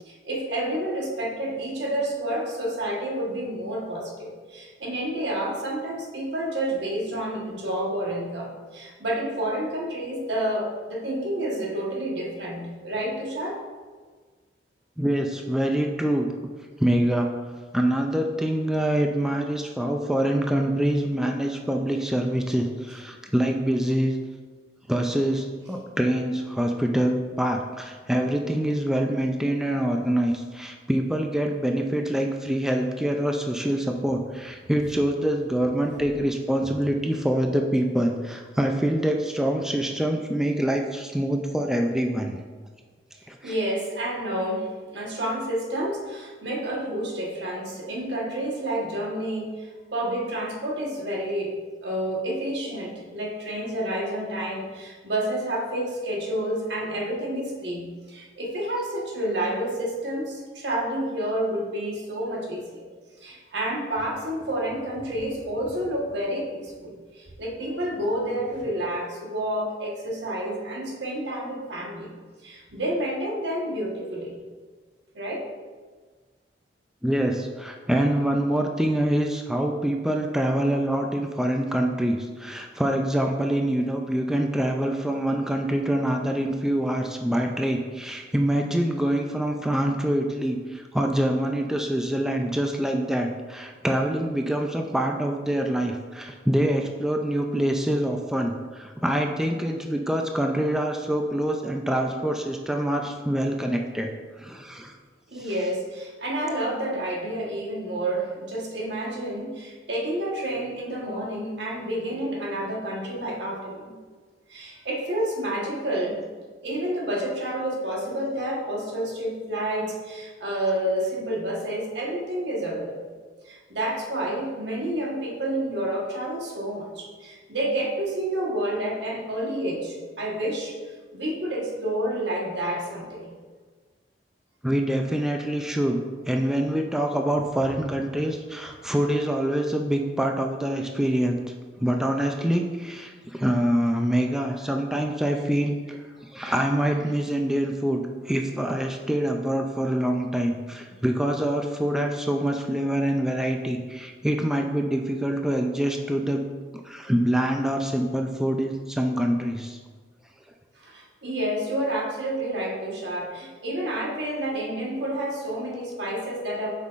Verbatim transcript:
If everyone respected each other's work, society would be more positive. In India, sometimes people judge based on job or income. But in foreign countries, the, the thinking is totally different. Right, Tushar? Yes, very true, Mega. Another thing I admire is how foreign countries manage public services like buses, buses, trains, hospital, park. Everything is well maintained and organized. People get benefit like free healthcare or social support. It shows that government take responsibility for the people. I feel that strong systems make life smooth for everyone. Yes, and um, uh, strong systems make a huge difference. In countries like Germany, public transport is very uh, efficient. Like trains arrive on time, buses have fixed schedules, and everything is clean. If we have such reliable systems, traveling here would be so much easier. And parks in foreign countries also look very peaceful. Like people go there to relax, walk, exercise, and spend time with family. They maintain them beautifully, right? Yes, and one more thing is how people travel a lot in foreign countries. For example, in Europe, you can travel from one country to another in few hours by train. Imagine going from France to Italy or Germany to Switzerland just like that. Traveling becomes a part of their life. They explore new places often. I think it's because countries are so close and transport systems are well connected. Yes, and I love that idea even more. Just imagine taking a train in the morning and begin in another country by afternoon. It feels magical. Even the budget travel is possible there. Hostels, cheap flights, uh, simple buses, everything is available. That's why many young people in Europe travel so much. They get to see the world at an early age. I wish we could explore like that someday. We definitely should. And when we talk about foreign countries, food is always a big part of the experience. But honestly, uh, Mega, sometimes I feel I might miss Indian food if I stayed abroad for a long time. Because our food has so much flavor and variety, it might be difficult to adjust to the bland or simple food in some countries. Yes, you are absolutely right, Tushar. Even I feel that Indian food has so many spices that are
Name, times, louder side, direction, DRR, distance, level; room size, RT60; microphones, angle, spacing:
voice 1, 0.1-13.6 43.4-51.6 51.8-62.9 63.2-72.1 72.4-74.4 75.1-75.5 105.3-114.0 114.5-116.2 116.6-123.1 123.4-133.3 146.4-146.5 160.7-166.7, right 1 dB, 75° right, -3 dB, 1.3 m, -29 dB
voice 2, 15.0-16.3 16.8-17.3 17.7-24.2 24.9-42.4 43.3-43.5 77.0-104.1 104.4-104.9 105.4-105.5 134.6-141.4 141.8-146.0 146.3-156.6 156.8-159.8, right 1 dB, 5° right, 2 dB, 0.3 m, -25 dB
7.4 x 5.5 x 2.5 m, 1.5 s
head